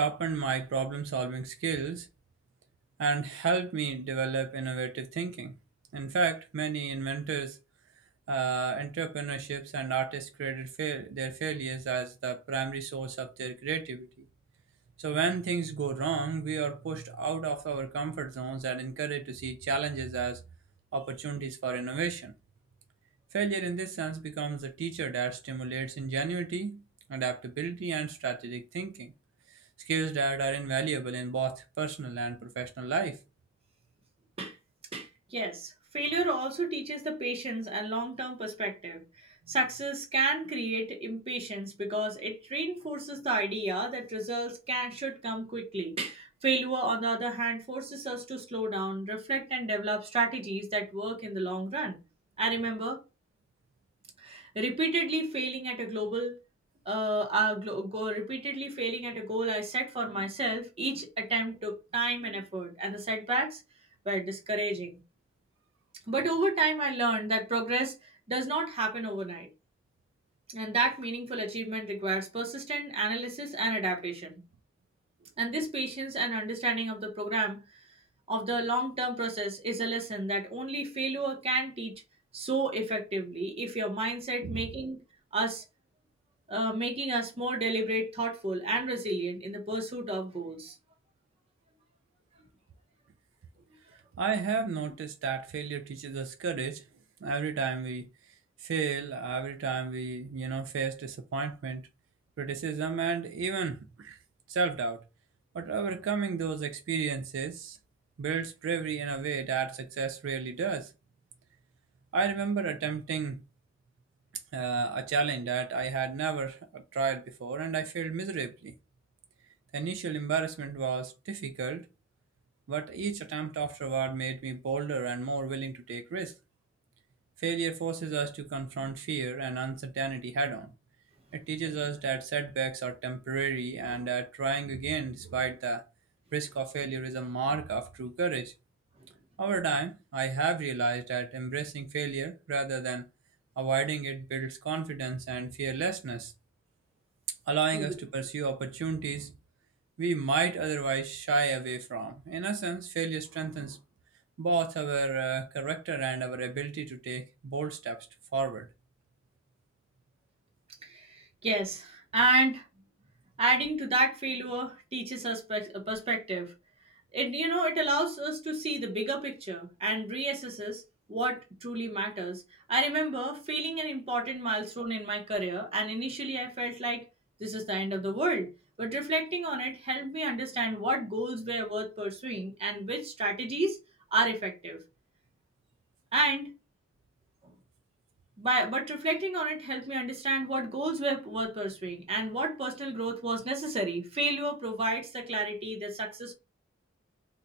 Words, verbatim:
sharpened my problem solving skills and helped me develop innovative thinking. In fact, many inventors, uh, entrepreneurships, and artists created fail- their failures as the primary source of their creativity. So, when things go wrong, we are pushed out of our comfort zones and encouraged to see challenges as opportunities for innovation. Failure in this sense becomes a teacher that stimulates ingenuity, adaptability, and strategic thinking, skills that are invaluable in both personal and professional life. Yes, failure also teaches the patience and long term perspective. Success can create impatience because it reinforces the idea that results can should come quickly. Failure, on the other hand, forces us to slow down, reflect, and develop strategies that work in the long run. I remember repeatedly failing at a global uh, uh, glo- go repeatedly failing at a goal I set for myself. Each attempt took time and effort, and the setbacks were discouraging. But over time, I learned that progress does not happen overnight, and that meaningful achievement requires persistent analysis and adaptation. And this patience and understanding of the program of the long term process is a lesson that only failure can teach so effectively if your mindset making us uh, making us more deliberate, thoughtful, and resilient in the pursuit of goals. I have noticed that failure teaches us courage. Every time we fail, every time we, you know, face disappointment, criticism, and even self-doubt. But overcoming those experiences builds bravery in a way that success rarely does. I remember attempting uh, a challenge that I had never tried before, and I failed miserably. The initial embarrassment was difficult, but each attempt afterward made me bolder and more willing to take risks. Failure forces us to confront fear and uncertainty head on. It teaches us that setbacks are temporary and that trying again despite the risk of failure is a mark of true courage. Over time, I have realized that embracing failure rather than avoiding it builds confidence and fearlessness, allowing us to pursue opportunities we might otherwise shy away from. In a sense, failure strengthens both our uh, character and our ability to take bold steps forward. Yes, and adding to that, failure teaches us pers- a perspective. It you know it allows us to see the bigger picture and reassesses what truly matters. I remember failing an important milestone in my career, and initially I felt like this is the end of the world. But reflecting on it helped me understand what goals were worth pursuing and which strategies are effective. And by, but reflecting on it helped me understand what goals were worth pursuing and what personal growth was necessary. Failure provides the clarity that success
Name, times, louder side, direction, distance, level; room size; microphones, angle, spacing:
voice 1, 0.0-2.1 3.0-5.5 5.9-7.6 8.3-14.1 15.0-20.4 20.9-22.3 23.3-26.8 27.1-29.1 29.8-33.2 84.4-84.6 94.2-96.8 97.2-98.1 98.6-101.9 102.4-104.2 104.5-105.0 105.5-107.8 108.2-110.9 112.1-113.4 114.5-118.7 119.7-121.8 122.7-126.3 127.4-130.7 131.3-135.8 136.3-138.5 139.4-143.1 143.6-146.3 147.5-149.3 150.0-153.8 154.4-158.0 158.3-158.7, right 5 dB, 70° right, 0.4 m, -32 dB
voice 2, 34.9-39.0 39.5-52.0 52.4-53.0 54.2-56.4 56.9-63.6 64.0-65.0 66.1-67.9 68.3-69.5 70.5-74.4 75.4-77.6 78.3-81.9 82.3-85.0 85.3-85.6 86.5-90.8 147.7-147.8 160.8-162.6 163.4-166.5 167.1-170.8 171.1-172.4 172.7-177.0 177.4-178.5 178.8-183.8 184.1-184.8 186.1-186.5 187.4-187.5 188.4-196.3, right 2 dB, 30° right, 0.8 m, -31 dB
2.7 x 2.2 x 3.8 m
head